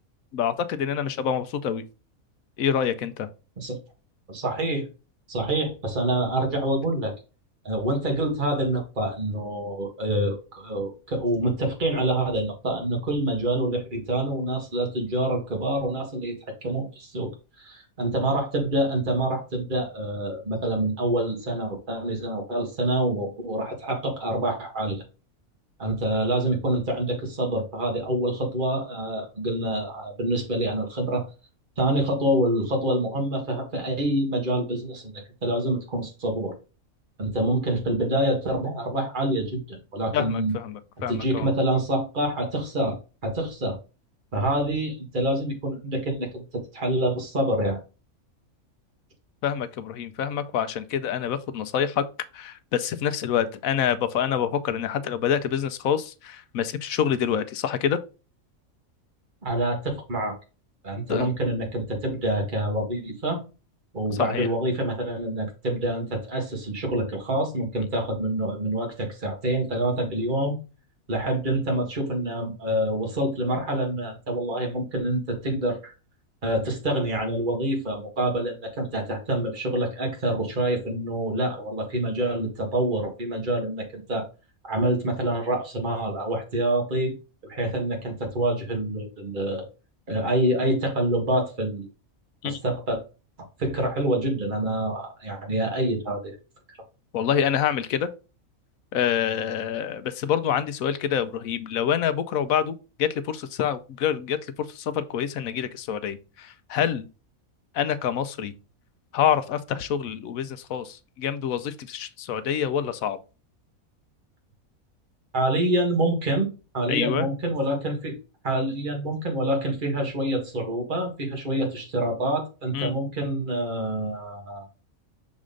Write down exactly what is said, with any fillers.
بعتقد ان انا مش هبقى مبسوط قوي. ايه رايك انت؟ بس صحيح، صحيح، بس انا ارجع واقول لك، آه، وانت قلت هذه النقطه انه آه، ك- ومتفقين على هذا النقطه انه كل مجال وله حيتانه وناس للتجار الكبار وناس اللي يتحكمون في السوق. انت ما راح تبدا انت ما راح تبدا آه، مثلا من اول سنه او ثاني سنه او ثالث سنه و- وراح تحقق ارباح عاليه. انت لازم يكون انت عندك الصبر، فهذه اول خطوه. آه، قلنا آه، بالنسبه لي انا الخبره. ثاني خطوه والخطوه المهمه في في اي مجال بزنس انك انت لازم تكون صبور. انت ممكن في البدايه تربح ارباح عاليه جدا، فاهمك ولكن فاهمك فاهمك تجيك اه. مثلا صفقه حتخسر حتخسر. فهذه انت لازم يكون عندك انك انت تتحلى بالصبر يعني. فاهمك يا ابراهيم، فاهمك، وعشان كده انا باخد نصايحك. بس في نفس الوقت انا بف... انا بفكر ان حتى لو بدات بزنس خاص ما اسيبش شغلي دلوقتي، صح كده؟ انا اتفق معك. انت طيب. ممكن انك انت تبدا كوظيفه، وبعد صحيح. الوظيفه مثلا انك تبدا انت تاسس لشغلك الخاص، ممكن تاخذ منه من وقتك ساعتين ثلاثه باليوم، لحد انت ما تشوف ان آه، وصلت لمرحله ان انت والله ممكن انت تقدر آه، تستغني عن الوظيفه مقابل انك انت تهتم بشغلك اكثر، وشايف انه لا والله في مجال للتطور، وفي مجال انك انت عملت مثلا راس مال او احتياطي، بحيث انك انت تواجه ال- ال- اي اي تقلبات في المستقبل. فكره حلوه جدا، انا يعني ايد هذه الفكره. والله انا هعمل كده. آه بس برضو عندي سؤال كده يا ابراهيم، لو انا بكره وبعده جات لي فرصه ساعه، جات لي فرصه سفر كويسه ان اجي لك السعوديه، هل انا كمصري هعرف افتح شغل وبزنس خاص جنب وظيفتي في السعوديه ولا صعب؟ حاليا ممكن حاليا ايوه. ممكن ولكن في حاليا ممكن ولكن فيها شويه صعوبه، فيها شويه اشتراطات. انت ممكن آه،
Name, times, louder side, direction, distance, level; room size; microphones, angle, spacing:
voice 1, 0.3-1.8 2.6-3.3 40.1-41.5 49.4-52.0 52.3-58.0 61.1-61.3 64.1-64.5 92.4-92.6 97.1-98.1 98.9-107.1 107.7-108.5 109.1-113.2 116.9-117.3 122.7-122.9, left 8 dB, 80° left, 1.1 m, -26 dB
voice 2, 4.3-4.9 5.3-7.1 7.7-16.4 16.6-17.3 17.6-25.0 25.8-31.3 31.8-36.5 37.2-40.6 41.1-43.8 44.3-47.8 59.4-60.4 60.8-63.4 63.9-70.6 71.1-75.9 76.4-84.3 84.6-87.1 87.5-89.7 90.1-91.9 92.4-93.0 93.6-96.3 115.3-116.5 116.7-118.2 118.4-124.6, right 1 dB, 35° right, 1.9 m, -26 dB
6.3 x 4.2 x 3.7 m
omnidirectional pair, 1.5 m